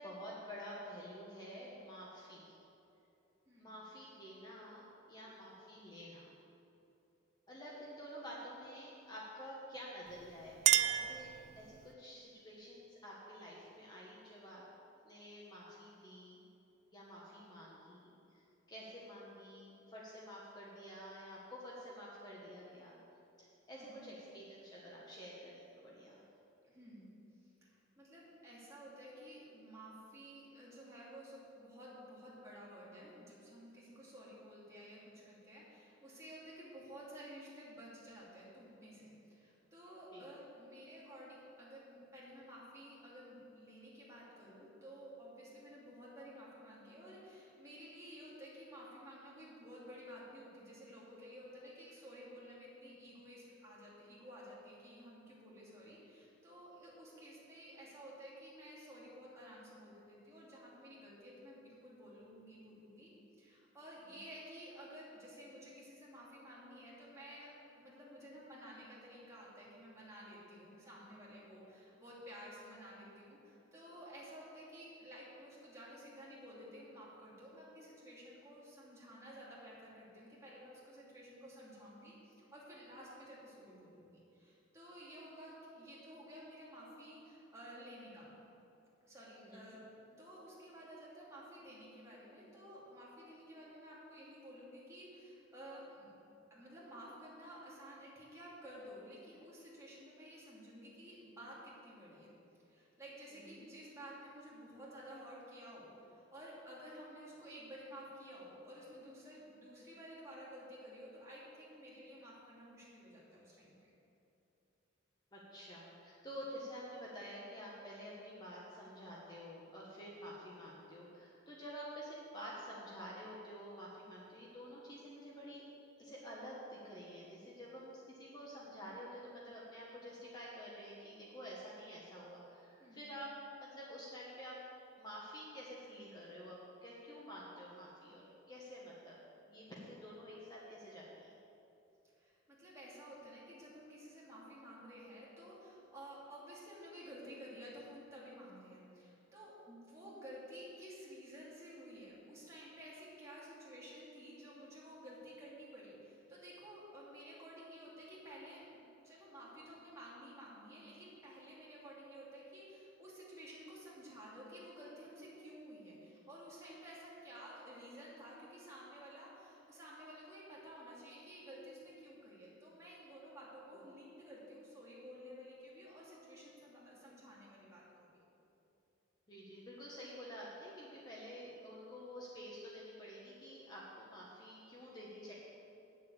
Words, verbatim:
बहुत बड़ा पहलू है माफी। हुँ, माफी देना या माफी लेना, मतलब इन दोनों बातों में आपका क्या नजरिया है? क्या ऐसे ऐसी कुछ सिचुएशंस आपके लाइफ में आई जब आपने माफी दी या माफी मांगी? कैसे मांगी? फट से माफ कर दिया या आपको फट से माफ कर दिया गया? ऐसे कुछ हुँ, एक्सपीरियंस अगर आप शेयर करें तो बढ़िया। हुँ। मतलब ऐसा होता है कि माफ़ी अ, जो है वो सब बहुत बहुत बड़ा वर्ड है। जब से हम किसी को सॉरी बोलते हैं या कुछ करते हैं, उससे ये होता है कि बहुत सारे रिश्ते बच जाते हैं टूटने से। तो जी। अ, मेरे अकॉर्डिंग अगर म- पहले मैं माफ़ी अगर म- लेने की बात करूँ तो ऑब्वियसली मैंने बहुत बारी माफ़ी मांगी है। और मेरे लिए ये होता है कि माफ़ी मांगना कोई बहुत बड़ी बात नहीं होती। जैसे लोगों के लिए होता है ना कि एक सॉरी बोलने में इतनी ईगोइस्ट आ जाती ईगो आ जाती है कि हम क्यों बोले सॉरी। तो अ, उस केस में ऐसा होता है कि मैं सॉरी बहुत आराम से बोल देती हूँ, और जहाँ पे मेरी गलती है तो मैं बिल्कुल बोलूँगी बोलूँगी। और ये है कि अगर जैसे मुझे किसी से माफ़ी माँगनी है तो मैं मतलब मुझे ना मनाने का तरीका आता है कि मैं मना लेती हूँ सामने वाले को, बहुत प्यार से मना लेती हूँ। तो ऐसा होता है कि लाइक मैं उसको जाके सीधा नहीं बोल देती माफ़ कर दो, मैं अपनी सिचुएशन को समझाना ज़्यादा प्रेफ़र करती हूँ कि पहले मैं उसको सिचुएशन को समझाऊँगी और फिर लास्ट में जाके सॉरी बोलूँगी। तो ये होगा क ये तो हो गया मेरे माफ़ी अ, लेने का। सॉरी हम्म। अ, तो उसके बाद आ जाता है माफ़ी देने के बारे में। तो माफ़ी देने के बारे में मैं आपको यही बोलूँगी कि अ, उम, मतलब माफ़ करना आसान है, ठीक है आप कर दो, लेकिन उस सिचुएशन में मैं ये समझूँगी कि बात कितनी बड़ी है। लाइक जैसे कि हम्म। जिस बात ने मुझे बहुत ज़्यादा हर्ट किया हो, और अगर हमने उसको एक बारी माफ़ किया हो और उसने दूसरे दूसरी बारी दोबारा गलती करी हो, तो आई थिंक मेरे लिए माफ़ करना मुश्किल हो जाता है उस टाइम पे। अच्छा, तो जैसे आपने बताया कि आप पहले अपनी बात समझाते हो और फिर माफी मांगते हो। तो जब आप ऐसे बात समझा रहे होते हो, माफी मांगते हो, ये दोनों चीजें मुझे बड़ी ऐसे अलग दिख रही हैं। जैसे जब हम किसी को समझा रहे होते हैं तो मतलब अपने आप को जस्टिफाई कर रहे हैं कि देखो ऐसा नहीं ऐसा हुआ। हुँ। फिर आप मतलब उस टाइम पे आप माफी कैसे फील कर रहे हो? आप क्या क्यों मांगते हो माफी और कैसे? मतलब ये चीजें दोनों एक साथ कैसे जाती हैं? मतलब ऐसा होता है ना कि जब हम किसी से माफ़ी माँग रहे हैं तो ऑब्वियसली हमने कोई गलती करी है तो हम तभी माँग रहे हैं। तो वो गलती किस रीज़न से हुई है? उस टाइम पे ऐसी क्या सिचुएशन थी जो मुझे वो गलती करनी पड़ी? तो देखो अ, मेरे अकॉर्डिंग ये होता है कि पहले चलो माफ़ी तो हमने माँगनी ही माँगनी है, लेकिन पहले मेरे अकॉर्डिंग ये होता है कि उस सिचुएशन को समझा दो कि वो गलती हमसे क्यों हुई है, और उस टाइम पे ऐसा क्या रीज़न था, क्योंकि सामने वाला सामने वाले को ये पता होना चाहिए कि ये गलती उसने क्यों करी है। तो मैं इन दोनों बातों को लिंक्ड करती हूँ, सॉरी बोलने वाली की भी और सिचुएशन समझाने वाली बात को भी। जी, जी, बिल्कुल सही बोला आपने, क्योंकि पहले उनको वो स्पेस तो देनी पड़ेगी कि आपको माफ़ी क्यों देनी चाहिए।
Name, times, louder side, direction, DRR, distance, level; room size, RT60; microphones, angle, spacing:
voice 1, 0.0-2.6 3.6-6.3 7.5-14.6 15.0-16.5 16.9-18.4 18.7-23.0 23.4-26.2 40.1-40.3 64.1-64.2 89.4-89.8 103.3-103.7 115.3-125.6 126.0-133.3 133.6-134.6 135.0-139.1 139.5-141.3 179.3-185.3, equal, 20° left, -5 dB, 1.4 m, -50 dB
Chink clink, 10.1-11.9, right 12 dB, 35° right, 0.3 m, -33 dB
voice 2, 23.7-24.1 26.7-27.1 27.7-63.1 63.4-88.3 89.1-96.1 96.5-102.3 102.7-113.9 132.8-133.1 142.2-177.8, equal, 15° right, -7 dB, 2.8 m, -53 dB
9.1 x 7.1 x 8.3 m, 2.8 s
head